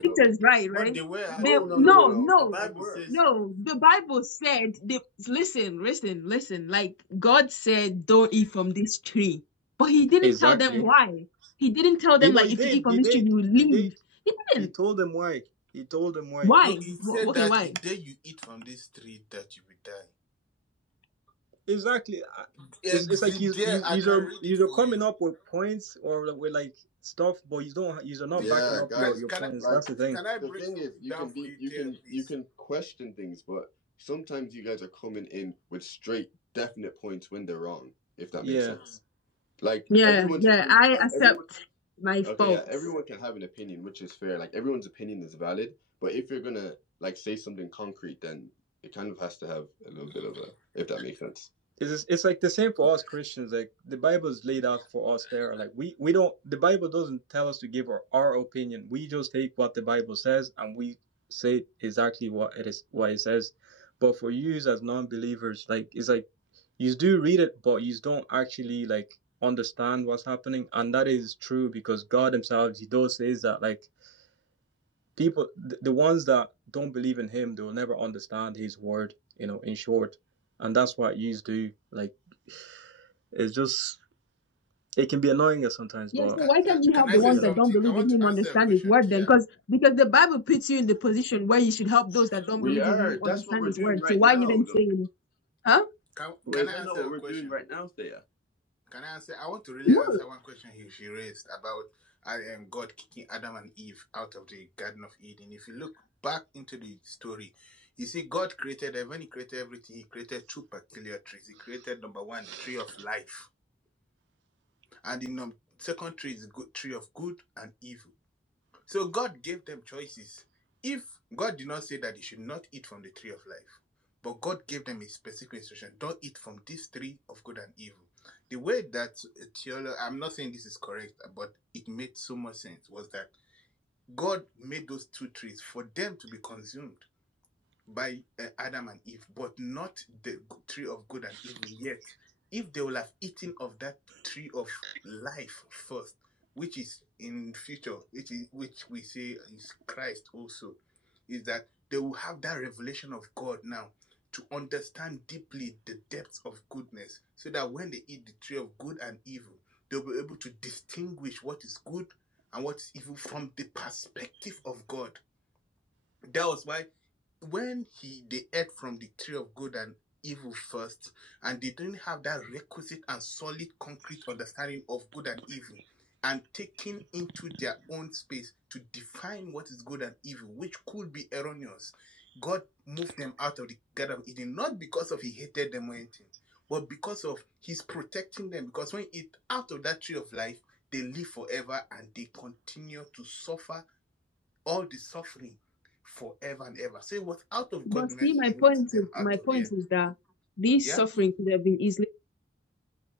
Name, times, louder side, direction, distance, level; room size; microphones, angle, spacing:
voice 1, 0.0-1.0 1.4-2.5 3.1-5.0 5.3-9.4 9.8-11.2 11.6-12.5 12.7-13.9 14.5-14.7 16.4-17.7 39.9-41.3 42.0-42.6 86.1-95.1 95.6-95.9 99.9-100.2 197.9-200.1 200.6-202.0, left 4 dB, 85° left, 0.5 m, -22 dB
voice 2, 0.7-1.8 2.5-3.1 16.6-20.1 22.5-25.0 28.4-28.5 29.0-29.5 30.1-30.8 31.1-32.3 50.1-50.3 86.4-89.3 96.2-97.5 98.9-101.8 102.2-105.9 106.2-113.5 114.9-118.1 118.9-120.4 120.8-121.1 121.3-123.8 124.2-131.5 131.7-133.3 133.5-133.6 134.1-136.9 137.9-142.0 142.5-143.9 144.2-146.1 146.6-150.7 151.3-151.6 151.9-153.9 154.3-159.6 159.9-162.1 162.5-165.1 166.2-166.9 167.4-169.9 170.2-175.8 176.2-186.2 186.7-190.6 190.9-193.8 194.7-195.6 196.0-199.7 200.8-201.3, left 1 dB, 5° left, 0.8 m, -38 dB
voice 3, 1.4-2.3 2.6-3.0 28.3-29.2 29.6-29.8 30.4-33.7 34.0-36.3 36.5-37.9 38.2-38.9 39.6-41.4 42.2-45.7 46.0-46.7 47.0-48.5 48.9-51.5 54.7-54.8 55.2-55.4 92.1-92.3 92.6-94.8 96.5-98.2, left 1 dB, 55° left, 0.8 m, -33 dB
voice 4, 10.2-10.8 12.2-13.2 13.7-13.9 14.8-15.4 15.7-16.5 21.7-22.5 22.9-26.7 27.0-30.2 38.4-38.7 51.8-60.9 61.3-63.5 64.0-66.2 66.8-69.0 69.4-73.8 75.2-76.5 76.7-79.1 79.4-80.1 80.6-82.1 82.5-82.9 83.3-83.9 85.0-86.4 87.1-87.4 112.5-112.7, right 5 dB, 80° right, 0.4 m, -27 dB
2.9 x 2.5 x 3.2 m
head